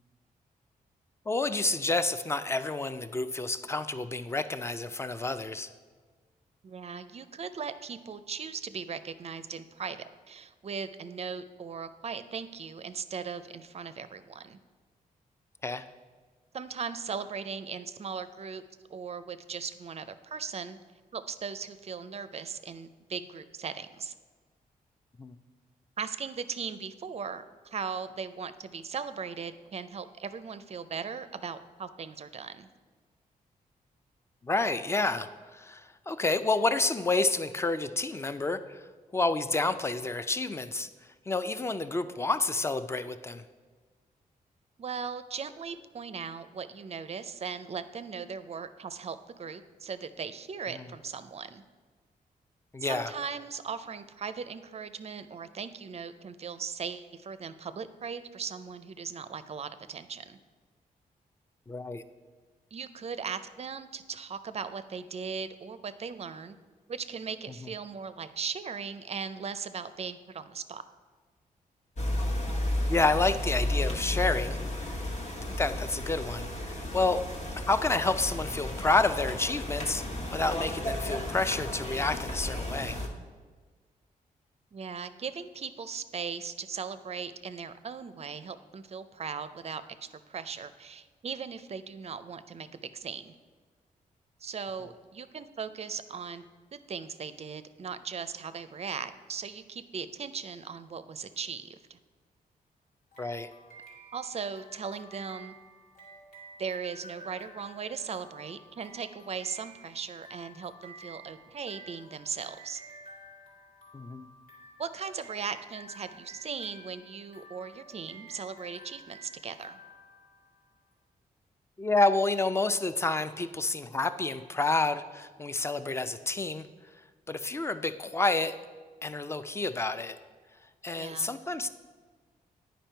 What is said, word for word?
What would you suggest if not everyone in the group feels comfortable being recognized in front of others? Yeah, you could let people choose to be recognized in private with a note or a quiet thank you instead of in front of everyone. Okay. Sometimes celebrating in smaller groups or with just one other person helps those who feel nervous in big group settings. Mhm. Asking the team before how they want to be celebrated can help everyone feel better about how things are done. Right, yeah. Okay, well, what are some ways to encourage a team member who always downplays their achievements? You know, even when the group wants to celebrate with them. Well, gently point out what you notice and let them know their work has helped the group so that they hear it from Mhm. someone. Yeah. Sometimes offering private encouragement or a thank you note can feel safer than public praise for someone who does not like a lot of attention. Right. You could ask them to talk about what they did or what they learned, which can make it feel Mhm. more like sharing and less about being put on the spot. Yeah, I like the idea of sharing. I think that that's a good one. Well, how can I help someone feel proud of their achievements without making them feel pressured to react in a certain way? Yeah, giving people space to celebrate in their own way helps them feel proud without extra pressure, even if they do not want to make a big scene. So you can focus on good things they did, not just how they react. So you keep the attention on what was achieved. Right. Also, telling them there is no right or wrong way to celebrate can take away some pressure and help them feel okay being themselves. Mhm. What kinds of reactions have you seen when you or your team celebrate achievements together? Yeah, well, you know, most of the time people seem happy and proud when we celebrate as a team, but if you're a bit quiet and are low key about it, and Yeah. sometimes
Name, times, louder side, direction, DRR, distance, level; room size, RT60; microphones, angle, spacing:
voice 1, 1.3-5.7 15.6-15.8 25.2-25.3 34.4-38.8 39.1-40.9 41.3-43.4 52.7-53.1 61.7-62.0 72.9-74.9 75.6-77.2 77.7-80.0 80.3-83.0 103.2-103.5 113.9-114.3 121.8-126.7 127.3-128.5 129.0-130.2 130.8-131.7, left 3 dB, 15° left, 11 dB, 0.4 m, -29 dB
voice 2, 6.6-10.0 10.3-14.6 16.5-18.6 18.9-20.8 21.1-24.1 26.0-32.7 44.8-51.6 52.8-60.4 62.7-66.6 66.9-70.8 84.7-89.8 90.3-93.3 94.4-96.4 96.7-102.0 104.1-105.5 106.6-112.8 114.8-119.8 131.0-131.3, right 6 dB, 45° right, 12 dB, 0.4 m, -38 dB
sound 1, 72.0-83.1, left 1 dB, 50° left, 1.2 m, -33 dB
sound 2, 103.1-120.8, right 2 dB, 75° left, 2.0 m, -51 dB
9.1 x 5.1 x 4.4 m, 1.5 s
cardioid pair, 75°, 15 cm